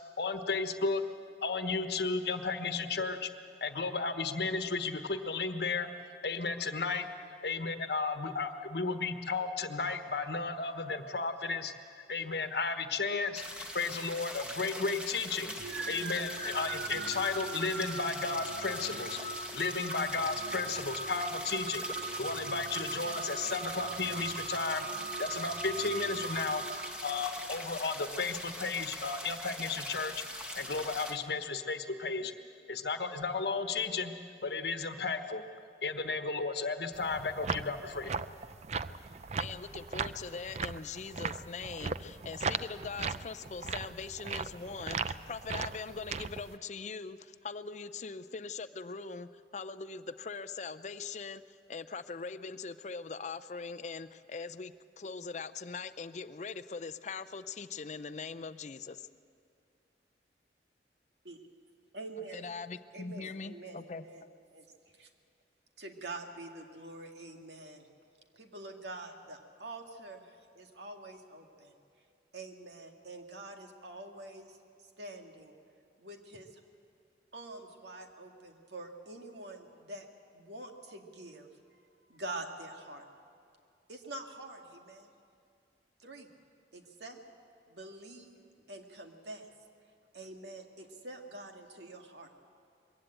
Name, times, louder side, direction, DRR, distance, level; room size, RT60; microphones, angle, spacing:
voice 1, 0.2-1.0 1.4-3.3 3.6-5.9 6.2-7.1 7.4-11.7 12.1-13.4 13.7-15.5 15.9-19.2 19.5-21.8 22.2-24.9 25.2-26.6 27.0-30.1 30.5-32.3 32.7-34.1 34.4-35.4 35.8-38.1, left 4 dB, 65° left, 8 dB, 1.2 m, -33 dB
sound 1, 13.4-31.1, left 1 dB, 5° right, 1.5 m, -42 dB
sound 2, 15.6-27.6, right 4 dB, 60° right, 1.3 m, -40 dB
sound 3, 36.9-46.5, right 5 dB, 40° right, 0.5 m, -38 dB
voice 2, 39.4-47.2 47.4-51.4 51.7-59.0 62.3-64.1, left 4 dB, 40° left, 12 dB, 0.5 m, -41 dB
voice 3, 61.9-62.5 62.9-64.3 64.5-64.6 65.0-65.1 65.8-67.9 68.4-70.2 70.5-71.7 72.3-74.5 75.0-75.5 76.0-76.5 77.3-80.1 80.3-81.5 82.1-83.0 83.9-85.1 86.0-86.3 86.7-87.2 87.7-88.4 88.7-89.5 90.1-92.3, right 2 dB, 75° right, 3 dB, 2.0 m, -46 dB
22.0 x 16.0 x 8.9 m, 2.3 s
head